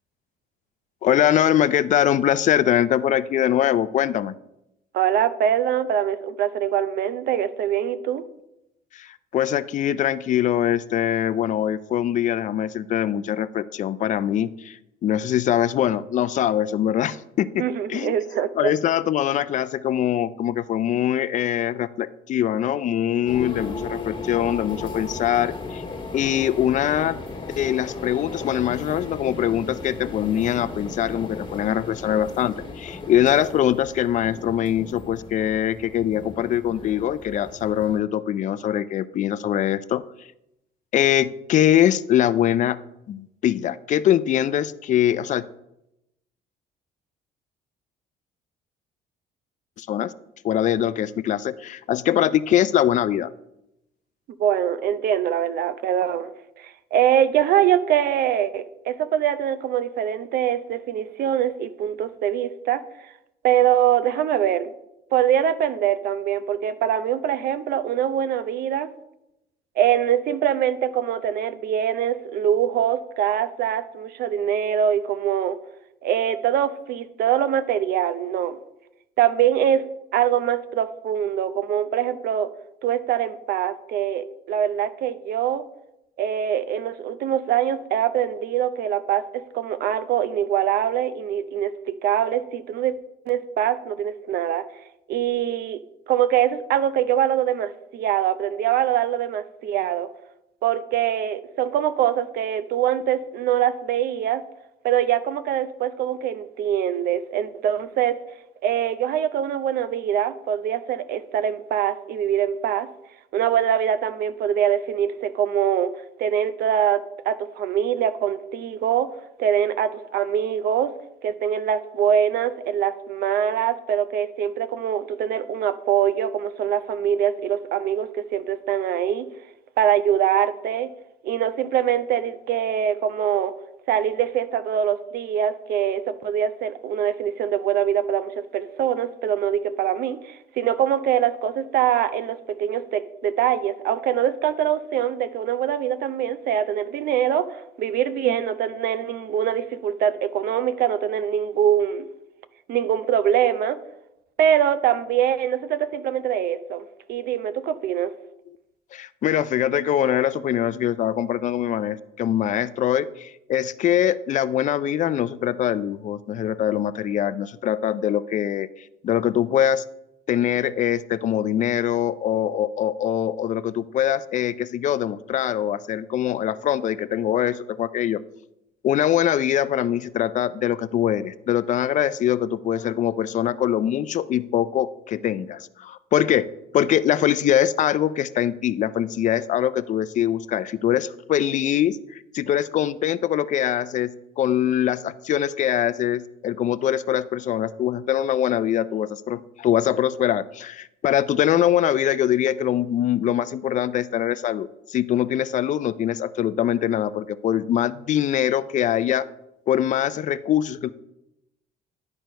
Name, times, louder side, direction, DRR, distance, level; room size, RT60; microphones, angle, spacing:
voice 1, 1.0-4.3 8.9-17.6 17.9-18.2 18.5-25.8 26.1-27.2 27.6-40.0 40.9-42.8 43.1-45.5 49.8-50.1 50.4-53.3 158.9-168.7 169.0-169.8 170.3-178.2 178.8-186.5 186.7-209.3 209.7-210.9, left 11 dB, 45° left, 17 dB, 0.4 m, -23 dB
voice 2, 4.9-8.2 17.6-18.7 54.4-56.3 56.6-62.8 63.4-64.7 65.1-68.9 69.8-75.6 76.0-78.6 79.2-79.8 80.1-82.5 82.8-85.6 86.2-89.2 89.5-92.9 93.3-94.6 95.1-95.8 96.1-100.1 100.6-104.4 104.8-108.2 108.6-112.9 113.3-115.9 116.2-119.1 119.4-120.9 121.2-129.3 129.8-130.9 131.2-133.5 133.9-152.1 152.7-153.8 154.4-156.8 157.1-158.1, right 10 dB, 65° right, 14 dB, 0.6 m, -23 dB
sound 1, 23.3-38.0, left 3 dB, 30° left, 1.7 m, -36 dB
10.5 x 4.5 x 5.1 m, 0.86 s
cardioid pair, 110°, 17 cm